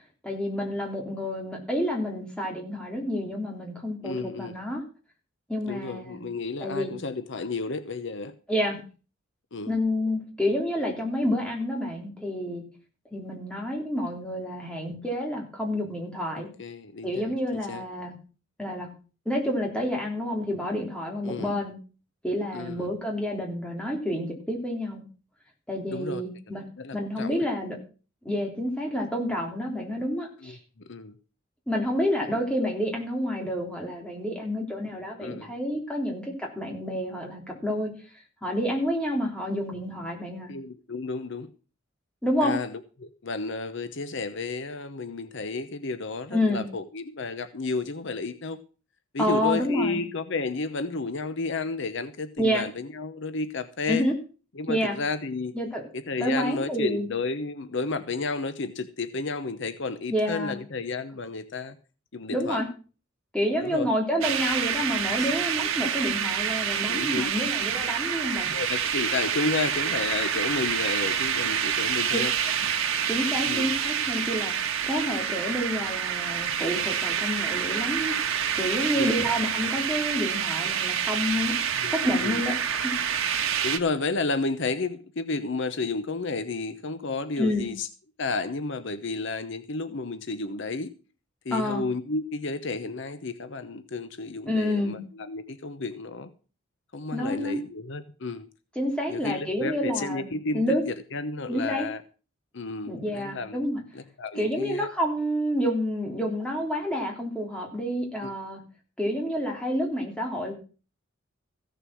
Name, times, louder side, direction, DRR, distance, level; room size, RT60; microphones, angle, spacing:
voice 1, 0.2-4.8 5.5-6.2 6.6-6.9 8.5-8.8 9.7-12.6 13.1-16.5 17.0-18.1 18.6-18.9 19.2-21.7 22.2-25.0 25.7-26.6 26.9-27.8 28.2-30.6 31.7-37.9 38.4-40.5 42.2-42.6 46.3-46.7 49.2-50.0 52.4-52.7 53.9-54.1 54.7-54.9 55.5-55.9 56.2-57.0 60.1-60.6 62.3-62.7 63.3-68.5 72.1-72.2 73.1-74.5 74.9-78.1 78.6-81.6 81.9-82.9 87.4-87.6 91.5-91.8 94.5-95.0 97.1-97.6 98.7-100.3 100.5-100.8 101.5-101.9 102.9-103.8 104.3-108.6 109.0-110.5, equal, 5° left, 0 dB, 3.3 m, -29 dB
voice 2, 4.0-4.5 5.7-8.3 9.5-9.7 16.4-17.3 17.7-17.8 21.2-21.5 22.5-22.9 25.9-26.2 26.8-27.5 30.4-31.1 35.2-35.5 40.5-41.5 42.4-48.6 49.1-54.0 54.5-55.5 55.9-61.7 62.1-62.6 63.6-63.9 65.2-65.3 66.9-67.3 68.4-72.3 73.4-73.7 78.9-79.1 81.7-82.4 83.6-87.9 88.2-90.9 91.4-96.3 96.9-98.5 99.1-102.0 102.5-103.6 103.9-104.9 108.2-108.3, left 3 dB, 60° left, 11 dB, 0.9 m, -32 dB
sound 1, 64.2-83.8, right 8 dB, 85° right, 1.5 m, -27 dB
15.5 x 6.8 x 6.2 m, 0.37 s
head